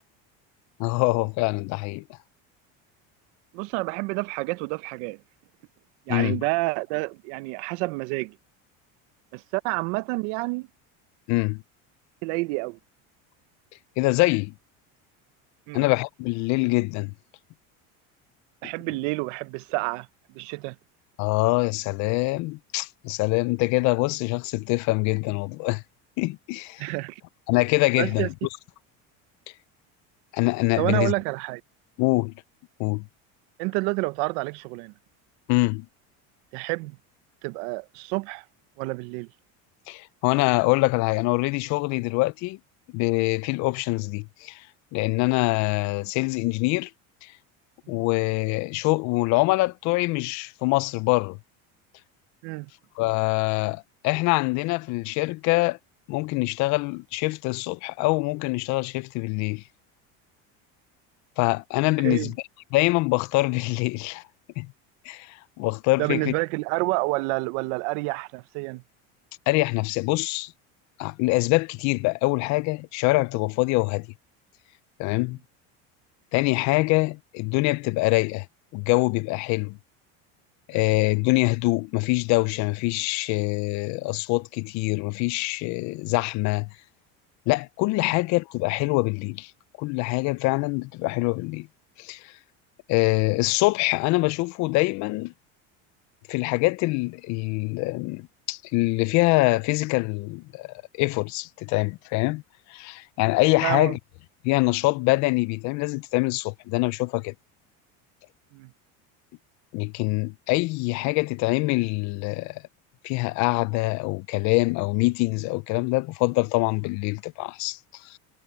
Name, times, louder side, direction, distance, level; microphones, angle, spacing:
voice 1, 0.8-2.0 6.1-6.4 11.3-11.6 14.0-14.5 15.7-17.1 21.2-25.8 26.2-26.9 27.5-28.3 30.3-31.1 32.0-32.3 32.8-33.0 35.5-35.9 39.9-42.6 42.9-44.7 44.9-46.9 47.2-47.3 47.9-51.4 53.0-55.8 56.1-59.6 61.4-62.3 62.7-64.2 64.6-64.7 65.1-66.3 69.5-70.5 71.0-74.1 75.0-75.4 76.3-78.5 78.7-79.8 80.7-86.7 87.5-89.5 89.8-91.7 92.0-92.3 92.9-95.3 96.3-102.4 102.7-104.0 104.4-107.3 109.7-112.6 113.0-118.2, left 24 dB, 55° left, 0.5 m, -24 dB
voice 2, 3.5-5.2 6.1-8.4 9.3-10.7 12.2-12.8 15.7-15.8 18.6-20.1 20.3-20.7 26.8-27.2 28.0-28.3 30.8-31.6 33.6-34.9 36.5-37.0 37.4-38.4 38.8-39.3 52.4-52.7 62.0-62.3 66.0-68.8 103.6-104.0 108.5-108.7, right 25 dB, 75° right, 0.8 m, -29 dB
cardioid pair, 140°, 35 cm